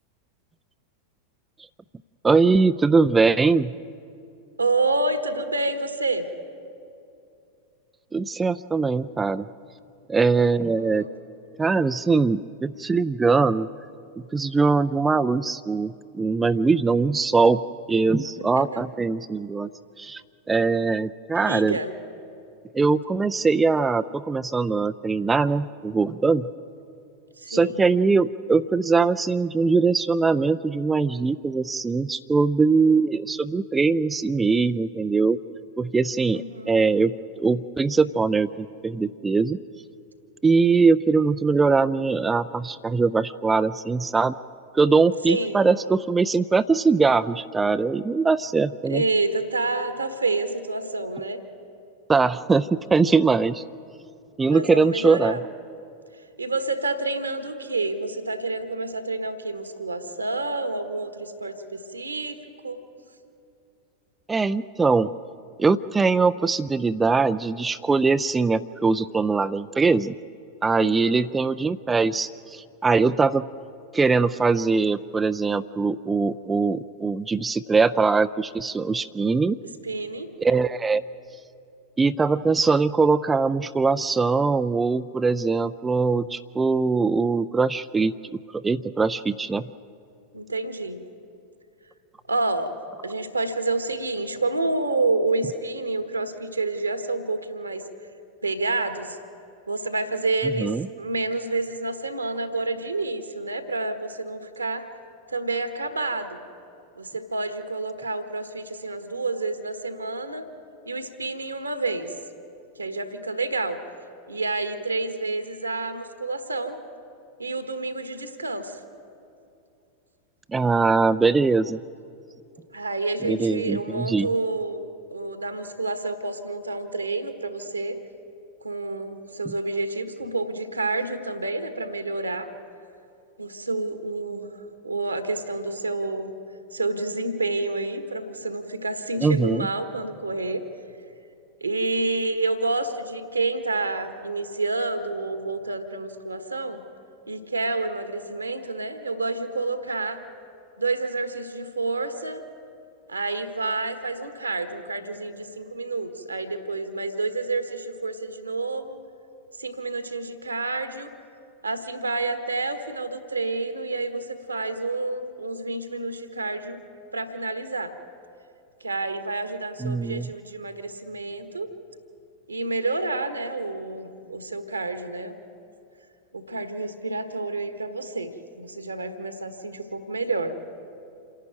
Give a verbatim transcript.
Oi, tudo bem? Oi, tudo bem, e você? Tudo certo também, cara. É, cara, assim, eu tô te ligando, eu preciso de uma, de uma luz sua. Uma luz não, um sol, porque só tá tendo esse negócio. É, cara, Diga. eu comecei a, tô começando a treinar, né? Tô voltando. Só que Sim. aí eu, eu precisava, assim, de um direcionamento, de umas dicas, assim, sobre, sobre o treino em si mesmo, entendeu? Porque, assim, Uhum. é, eu, o principal, né, eu tenho que perder peso. E eu queria muito melhorar a minha, a parte cardiovascular, assim, sabe? Porque eu dou um pique, Sim. parece que eu fumei cinquenta cigarros, cara, e não dá certo, né? Eita, tá, tá feia a situação, né? Tá, tá demais. Indo Precisa querendo chorar. melhorar. E você tá treinando o quê? Você tá querendo começar a treinar o quê? Musculação? Algum outro esporte específico? É, então, eu tenho a possibilidade de escolher assim, é porque eu uso o plano lá da empresa, aí ele tem o Gympass. Aí eu tava querendo fazer, por exemplo, o, o, o de bicicleta lá, que eu esqueci, o spinning, Spinning? e tava pensando em colocar musculação ou, por exemplo, tipo o CrossFit, o, cro- eita, CrossFit, né? Entendi. Ó, a gente pode fazer o seguinte, como o, o spinning e o crossfit eles já são um pouquinho mais pegados, você vai fazer eles Uhum. menos vezes na semana agora de início, né? Pra você não ficar também acabado. Você pode colocar o crossfit assim umas duas vezes na semana e o spinning uma vez, que aí já fica legal. E aí três vezes a musculação e o domingo de descanso. Ah, beleza, Aí a gente, beleza, eu monto entendi. o da musculação, eu posso montar um treino para você com seus objetivos, com um pouco de cardio também, né, para melhorar o seu, o, o- a questão do seu, seu desempenho aí, para você não ficar se sentindo Uhum. mal quando correr. E eu gosto de quem tá iniciando ou voltando para musculação e quer o emagrecimento, né? Eu gosto de colocar dois exercícios de força. Aí vai, faz um cardio, um cardiozinho de cinco minutos. Aí depois mais dois exercícios de força de novo, cinco minutinhos de cardio. Assim vai até o final do treino e aí você faz um- uns vinte minutos de cardio para finalizar. Que aí vai ajudar no seu Hum. objetivo de emagrecimento e melhorar, né, o, o seu cardio, né? O cardio respiratório aí para você. Você já vai começar a se sentir um pouco melhor.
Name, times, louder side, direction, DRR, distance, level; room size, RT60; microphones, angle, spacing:
voice 1, 2.2-3.7 8.1-9.5 10.1-11.1 11.6-13.7 14.3-17.6 17.9-19.7 20.0-20.2 20.5-21.8 22.7-26.5 27.5-35.4 35.8-39.6 40.4-44.3 44.7-49.0 52.1-53.6 54.4-55.4 64.3-65.1 65.6-70.1 70.6-73.5 73.9-79.6 80.4-81.0 82.0-89.7 100.4-100.9 120.5-121.8 123.2-124.3 129.5-129.6 139.2-139.7 169.8-170.3, right 4 dB, 15° right, 12 dB, 0.4 m, -22 dB
voice 2, 4.6-6.3 10.8-11.1 18.4-18.8 21.4-21.9 27.4-27.8 36.3-36.9 45.3-45.6 48.9-51.4 54.5-55.4 56.4-62.8 70.8-71.3 79.8-80.3 90.3-91.0 92.3-92.7 93.0-97.8 98.4-99.2 99.7-100.7 101.0-104.8 105.3-106.4 106.9-110.5 110.9-112.1 112.8-113.8 114.3-116.8 117.4-118.8 122.7-128.0 128.6-132.5 133.4-134.5 134.8-136.3 136.7-140.6 141.6-146.8 147.3-150.2 150.8-152.4 153.1-159.0 159.6-161.1 161.6-166.8 167.1-167.9 168.8-171.7 172.5-175.4 176.3-180.5, right 3 dB, 80° right, 9 dB, 1.4 m, -29 dB
27.5 x 11.5 x 8.9 m, 2.6 s
figure-of-eight pair, 90°, 0 cm